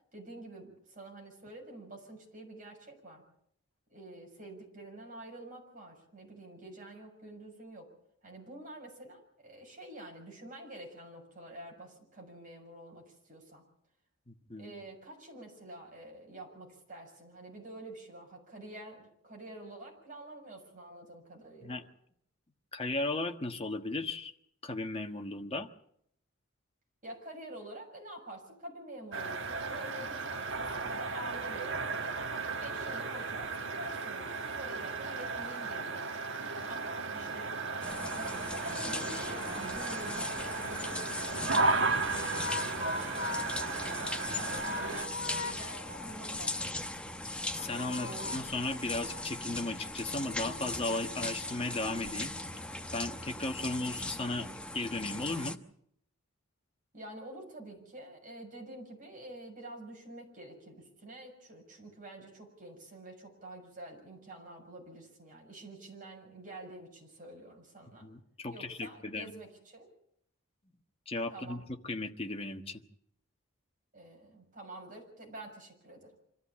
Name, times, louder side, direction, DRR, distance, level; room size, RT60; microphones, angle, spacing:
voice 1, 0.1-3.2 3.9-7.9 8.2-13.6 14.6-21.8 27.0-32.1 32.4-36.0 36.7-37.6 37.9-43.5 44.2-47.5 48.0-48.3 56.9-68.1 68.5-69.9 71.3-71.7 73.9-76.1, right 1 dB, 40° right, 1 dB, 6.6 m, -48 dB
voice 2, 14.3-14.7 21.6-21.8 22.7-24.3 24.6-25.7 37.2-37.3 44.3-44.7 47.5-52.3 52.9-54.5 54.7-55.6 68.0-69.3 71.1-72.8, left 2 dB, 25° left, 5 dB, 1.3 m, -36 dB
sound 1, 29.1-45.1, right 3 dB, 60° right, 1.4 m, -35 dB
sound 2, 37.8-55.6, left 2 dB, 5° left, 0.9 m, -39 dB
sound 3, 38.7-40.9 41.6-44.0 44.5-46.4 47.6-49.5 50.3-52.6, left 3 dB, 65° left, 2.7 m, -43 dB
26.0 x 14.5 x 8.6 m, 0.72 s
head